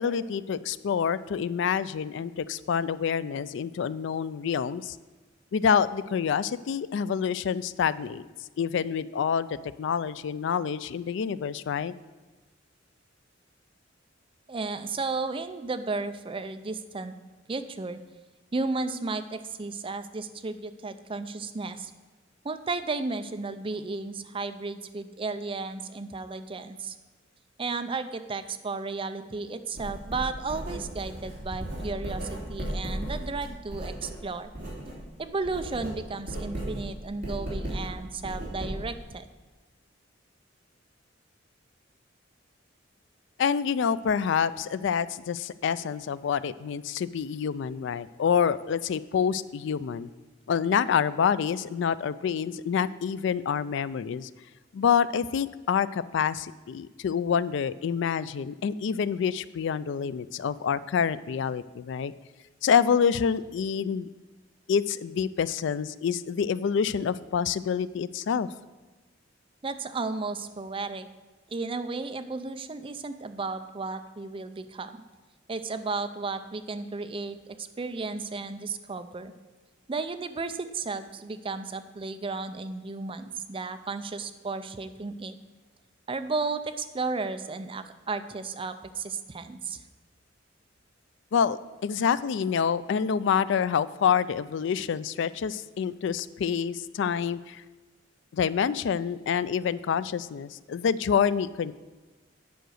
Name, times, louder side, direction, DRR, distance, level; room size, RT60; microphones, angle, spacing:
voice 1, 0.0-5.0 5.5-8.2 8.6-11.9 43.4-50.1 50.5-54.3 54.7-62.1 62.6-64.1 64.7-68.5 91.3-97.6 98.3-101.7, left 7 dB, 65° left, 16 dB, 0.3 m, -27 dB
voice 2, 14.5-17.1 17.5-18.0 18.5-21.9 22.4-27.0 27.6-34.5 35.2-39.3 69.6-71.1 71.5-75.0 75.5-79.3 79.9-85.3 86.1-89.8, right 3 dB, 30° right, 9 dB, 0.5 m, -34 dB
Writing, 29.8-35.0 35.3-39.0, right 1 dB, 45° right, 3.1 m, -36 dB
9.3 x 5.0 x 6.4 m, 1.3 s
head